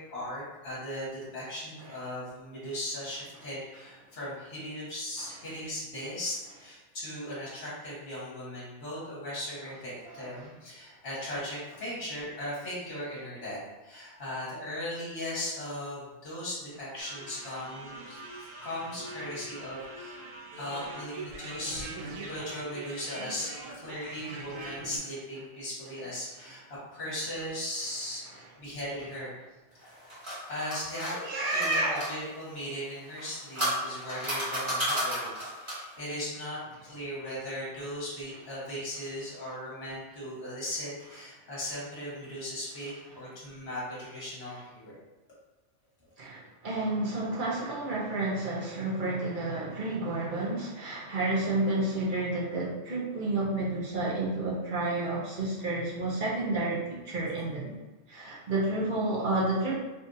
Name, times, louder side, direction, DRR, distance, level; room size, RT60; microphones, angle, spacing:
voice 1, 0.0-18.2 18.6-20.2 20.6-26.6 26.9-29.3 29.8-30.1 30.5-31.1 31.4-45.0, left 1 dB, 55° left, -8 dB, 1.5 m, -38 dB
voice 2, 5.2-5.6 6.5-6.6 9.7-9.8 10.1-10.5 17.3-17.4 19.2-19.3 19.6-19.7 22.0-22.1 25.9-26.0 26.5-26.6 28.3-28.5 31.1-32.2 41.1-41.2 42.9-43.2 44.5-44.6 46.2-57.7 58.1-59.8, right 2 dB, 45° right, -5 dB, 0.8 m, -31 dB
sound 1, 17.0-25.0, right 2 dB, 85° right, 1.0 m, -43 dB
sound 2, 29.8-32.1 33.1-35.9, equal, 25° right, 1.2 m, -33 dB
3.7 x 2.5 x 2.6 m, 1.1 s
omnidirectional pair, 1.3 m